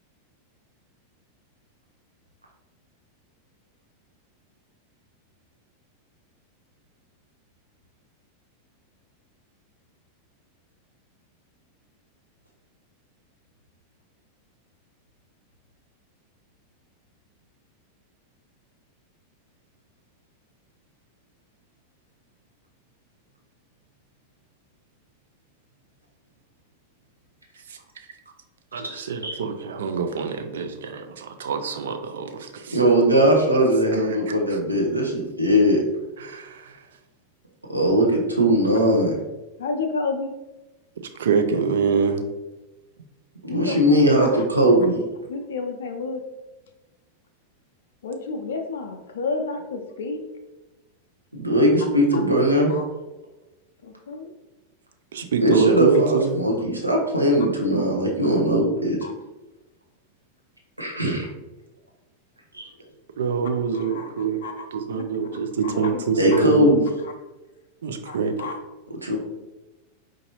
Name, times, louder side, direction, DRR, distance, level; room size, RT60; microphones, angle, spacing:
voice 1, 27.5-28.1 28.7-32.8 33.5-33.6 33.9-34.6 36.2-37.0 41.2-42.2 55.1-56.4 63.2-66.8 67.8-68.4, right 6 dB, 60° right, 7 dB, 0.4 m, -25 dB
voice 2, 32.7-35.8 37.7-39.1 43.5-45.0 51.3-52.7 55.4-59.0 60.8-61.3 62.5-62.7 66.2-66.8 69.0-69.2, equal, 85° right, -2 dB, 0.8 m, -19 dB
voice 3, 39.6-40.3 43.5-43.8 44.2-44.5 45.3-46.2 48.0-50.2 52.1-52.2 52.7-52.9 53.8-54.3 59.0-59.1 63.7-64.7 64.9-65.0 65.6-66.5 68.0-68.5, left 4 dB, 60° left, 5 dB, 0.4 m, -31 dB
4.6 x 2.5 x 2.9 m, 1.1 s
figure-of-eight pair, 90°, 0 cm